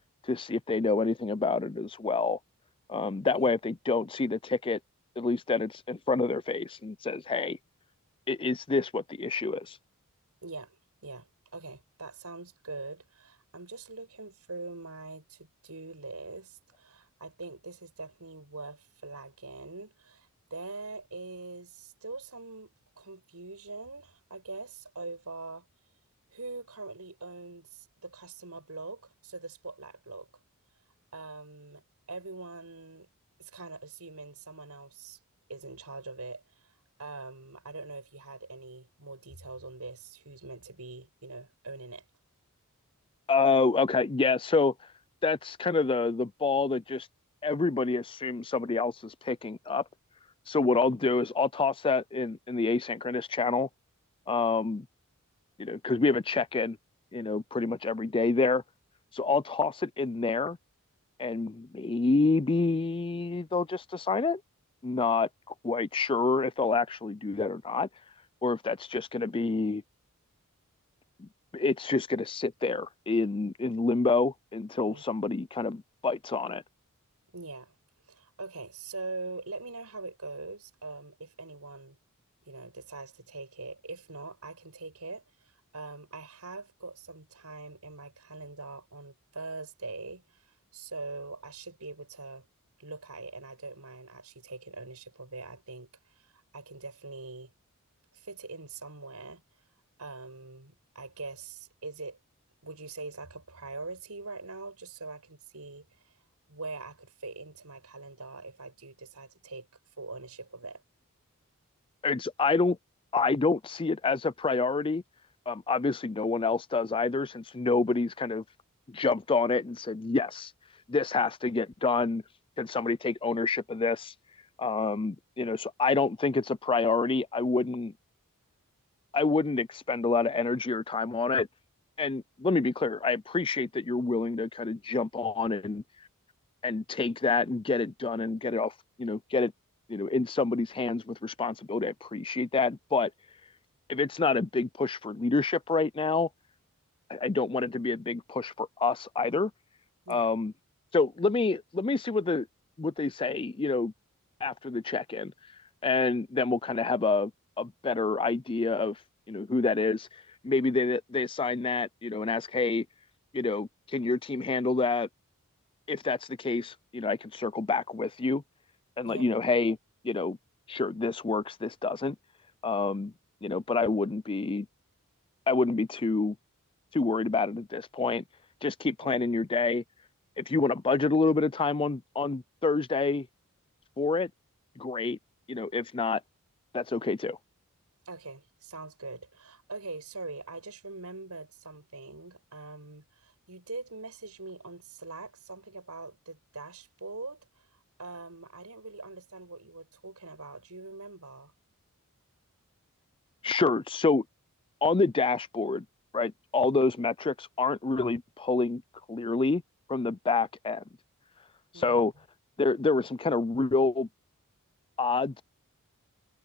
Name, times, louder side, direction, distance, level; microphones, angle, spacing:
voice 1, 0.2-2.4 2.9-4.8 5.2-7.6 8.3-9.8 43.3-44.7 45.2-47.1 47.4-49.8 50.5-53.7 54.3-54.9 55.6-56.8 57.1-58.6 59.1-60.6 61.2-64.4 64.8-65.3 65.6-67.9 68.4-69.8 71.2-76.6 112.0-112.8 113.1-115.0 115.5-118.4 118.9-120.5 120.9-122.2 122.6-124.1 124.6-127.9 129.1-131.5 132.0-135.8 136.6-139.5 139.9-143.1 143.9-146.3 147.1-149.5 150.1-150.5 150.9-152.5 152.8-153.9 154.4-155.3 155.8-157.3 157.6-159.0 159.3-160.1 160.4-162.9 163.3-165.1 165.9-168.4 169.0-169.8 170.0-170.4 170.7-172.2 172.6-173.1 173.4-174.7 175.5-176.4 176.9-178.2 178.6-179.8 180.4-183.3 184.0-184.3 184.8-185.2 185.5-186.2 186.7-187.4 203.4-204.2 204.8-205.8 206.1-208.8 209.1-209.6 209.9-210.8 211.8-212.1 212.6-214.1 215.0-215.4, left 4 dB, 25° left, 0.4 m, -27 dB
voice 2, 10.4-22.7 23.0-25.6 26.3-30.3 31.1-31.8 32.1-33.1 33.4-35.2 35.5-36.4 37.0-42.0 74.9-75.0 77.3-77.7 78.1-82.0 82.5-85.2 85.7-90.2 90.7-92.5 92.8-95.9 96.5-97.5 98.1-99.4 100.0-102.2 102.6-105.9 106.5-109.7 110.0-110.8 150.1-150.3 169.0-169.3 179.0-179.3 188.1-197.5 198.0-201.5 211.7-212.1, right 3 dB, 90° right, 7.3 m, -42 dB
head